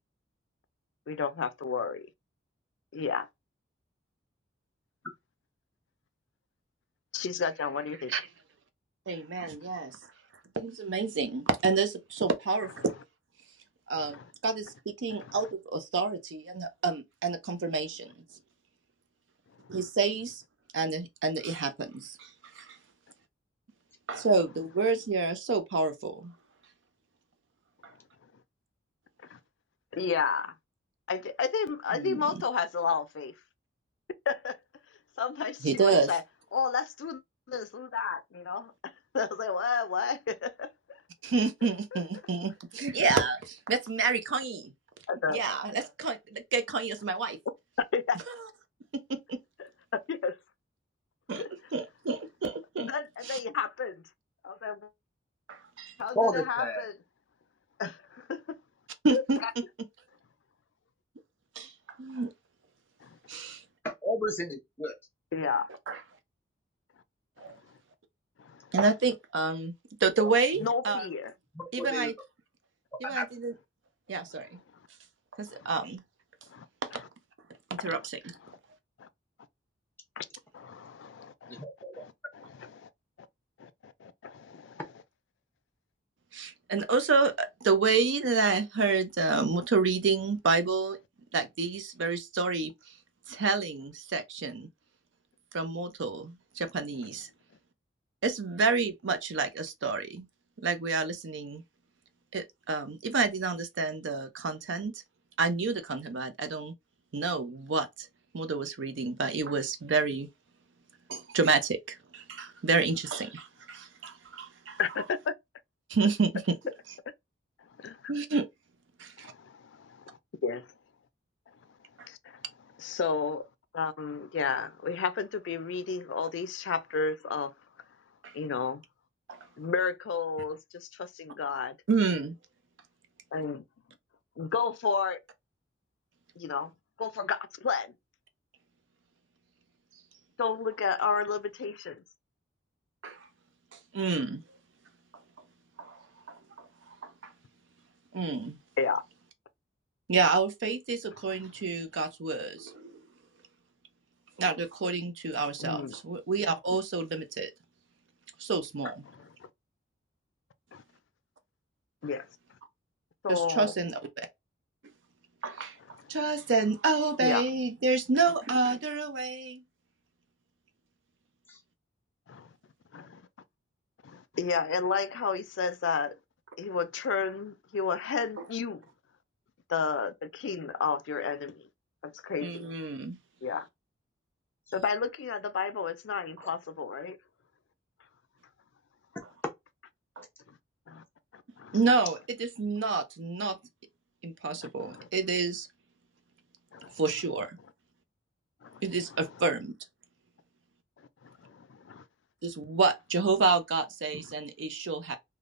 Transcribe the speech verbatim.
We don't have to worry. Yeah. She's got John. What do you think? Amen. Yes. I think it's amazing. And that's so powerful. Uh, God is speaking out of authority and um and the confirmations. He says and and it happens. So the words here are so powerful. Yeah. I, th- I think I think mm. Moto has a lot of faith. Sometimes he does. Say, oh, let's do this, do that, you know. I was like, what, what? Yeah, let's marry Connie. Okay. Yeah, let's con- get Connie as my wife. Yes. Yes. and, then, and then it happened. I was like, how did it happen? Everything is good. Yeah. And I think um the the way no uh, fear. even I even I didn't yeah sorry because um interrupting. And also the way that I heard uh, Moto reading Bible like this very storytelling section from Moto Japanese. It's very much like a story, like we are listening. It, um, if I didn't understand the content, I knew the content, but I don't know what Moto was reading. But it was very dramatic, very interesting. Yes. So, um, yeah, we happen to be reading all these chapters of, you know, miracles, just trusting God. Mm. And go for, you know, go for God's plan. Don't look at our limitations. Mm. Mm. Yeah. Yeah, our faith is according to God's words, not according to ourselves. Mm. We are also limited, so small. Yes. So, just trust and obey. Trust and obey. Yeah. There's no other way. Yeah, and like how he says that he will turn, he will hand you the the king of your enemy. That's crazy. Mm-hmm. Yeah. So by looking at the Bible, it's not impossible, right? No, it is not not impossible. It is for sure. It is affirmed. It's what Jehovah our God says, and it shall happen.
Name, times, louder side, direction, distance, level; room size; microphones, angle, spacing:
voice 1, 1.1-2.1 2.9-3.3 7.1-8.1 14.0-14.2 15.2-15.4 29.3-29.4 29.9-30.5 31.1-33.3 34.3-34.6 35.2-36.2 36.5-37.2 37.5-38.7 39.1-40.7 41.9-42.0 45.1-45.4 47.9-48.2 49.9-50.4 51.3-51.5 52.8-54.0 54.4-54.9 56.0-57.0 57.8-58.6 59.1-59.5 63.0-63.2 65.3-65.7 68.4-68.6 70.6-71.3 75.5-75.7 76.5-76.7 76.9-77.0 77.8-78.0 78.4-78.6 79.0-79.1 80.2-80.3 80.5-81.6 81.9-82.9 83.6-84.8 114.8-115.3 117.8-118.1 119.2-120.7 122.1-122.4 122.8-123.4 123.7-127.5 128.3-128.8 129.6-131.8 133.3-133.6 134.4-135.2 136.4-136.7 137.0-137.9 140.4-142.0 148.8-149.0 155.6-155.9 159.1-159.3 160.7-160.8 162.0-162.3 163.2-163.7 167.2-167.4 172.3-172.5 172.9-173.2 174.0-176.2 176.6-178.8 179.7-181.6 182.0-182.7 183.4-183.7 184.7-187.2 190.9-191.0 191.3-191.8 194.8-195.1 196.7-196.9 198.6-198.8 201.2-202.0, left 5 dB, 75° left, 0.4 m, -32 dB
voice 2, 9.1-10.0 10.6-12.9 13.9-18.1 19.7-20.4 20.7-22.3 22.6-22.8 24.1-26.3 31.9-32.2 35.6-36.1 41.2-44.7 45.3-47.4 48.9-49.4 51.3-51.4 51.7-52.9 53.3-53.4 55.5-55.9 59.0-59.6 61.6-61.7 62.0-62.3 63.3-63.6 65.9-66.0 67.4-67.6 68.7-69.7 70.0-71.1 71.7-72.1 73.0-73.5 74.1-74.6 75.4-76.0 76.8-77.0 77.7-78.3 86.3-91.0 91.3-92.7 93.3-94.7 95.5-97.3 98.2-100.3 100.6-101.6 102.3-104.9 105.4-106.7 107.1-108.1 108.3-110.3 111.1-114.8 115.9-116.6 118.1-118.5 119.0-119.3 122.0-122.1 128.2-128.3 129.3-129.4 131.9-132.3 143.0-143.2 143.9-144.4 145.8-147.1 148.1-148.6 150.1-153.0 154.4-157.5 158.4-159.0 163.3-164.0 165.4-165.7 166.1-169.6 182.4-183.2 190.2-190.3 191.7-193.6 194.2-195.7 197.0-197.6 198.8-199.7 202.4-205.2, right 4 dB, 90° right, 0.6 m, -29 dB
voice 3, 56.1-56.8 63.8-64.9 70.2-70.3 71.5-72.1 73.0-73.2 81.5-81.9 171.5-171.6, left 1 dB, 10° left, 0.8 m, -31 dB
3.3 x 2.3 x 2.5 m
head